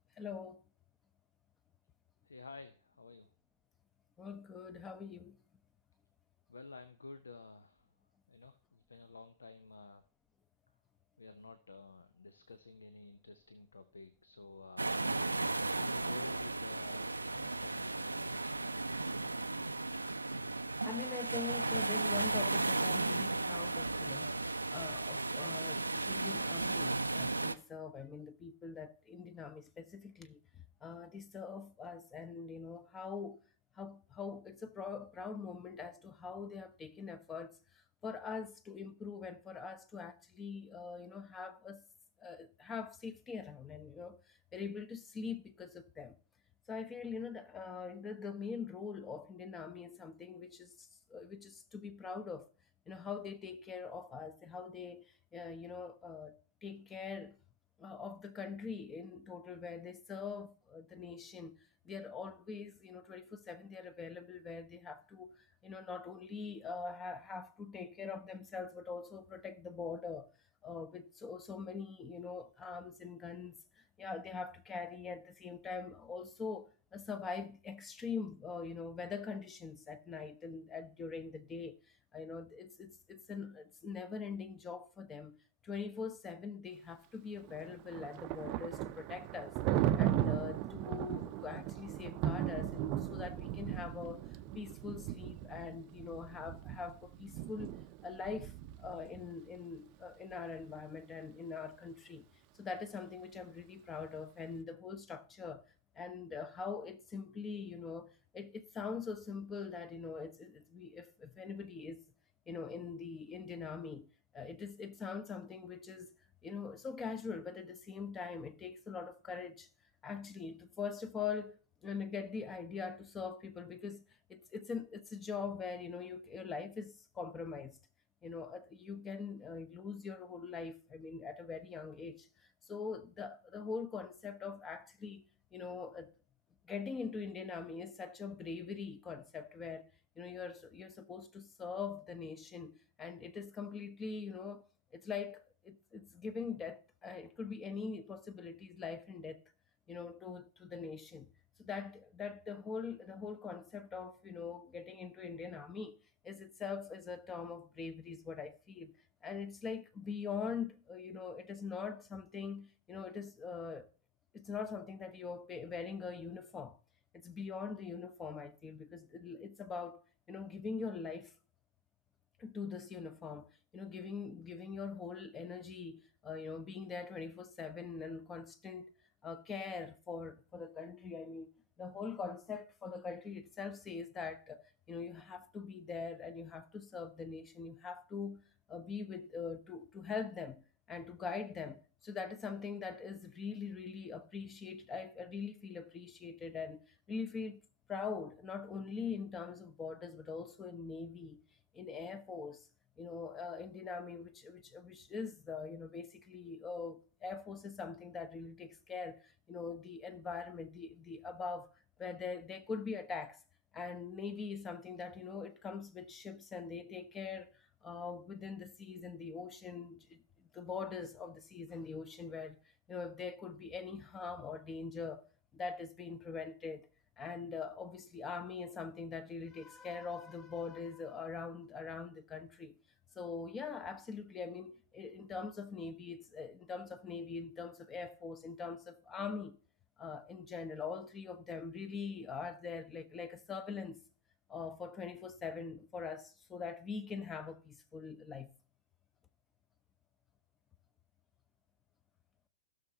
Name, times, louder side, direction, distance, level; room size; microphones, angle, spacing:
voice 1, 0.2-0.6 4.2-5.4 20.8-30.4 30.8-33.4 33.8-37.5 38.0-41.8 42.2-46.2 46.7-52.5 52.9-57.4 57.8-61.6 61.8-65.4 65.6-70.3 70.6-73.6 74.0-81.8 82.1-85.4 85.6-89.6 90.0-94.3 94.5-102.3 102.6-105.6 105.9-112.0 112.5-114.1 114.3-116.2 116.4-119.7 120.0-124.0 124.3-127.8 128.2-132.3 132.7-135.2 135.5-136.1 136.6-139.9 140.2-144.6 144.9-149.4 149.9-151.3 151.6-156.0 156.2-158.9 159.2-163.9 164.3-166.8 167.1-170.0 170.3-171.3 172.4-178.9 179.2-181.5 181.8-188.4 188.7-197.6 197.9-201.4 201.7-202.7 203.0-211.7 212.0-213.4 213.7-217.5 217.8-222.6 222.9-225.2 225.5-226.9 227.2-232.7 233.2-239.6 240.0-244.0 244.5-248.5, left 5 dB, 20° left, 0.9 m, -43 dB
voice 2, 2.3-3.3 6.5-7.8 8.3-10.0 11.2-14.9 15.8-18.8, left 3 dB, 75° left, 0.6 m, -51 dB
sound 1, 14.8-27.5, right 2 dB, 85° right, 0.5 m, -35 dB
Thunder, 87.5-99.3, right 12 dB, 40° right, 0.6 m, -37 dB
16.0 x 6.5 x 2.8 m
figure-of-eight pair, 100°, 0 cm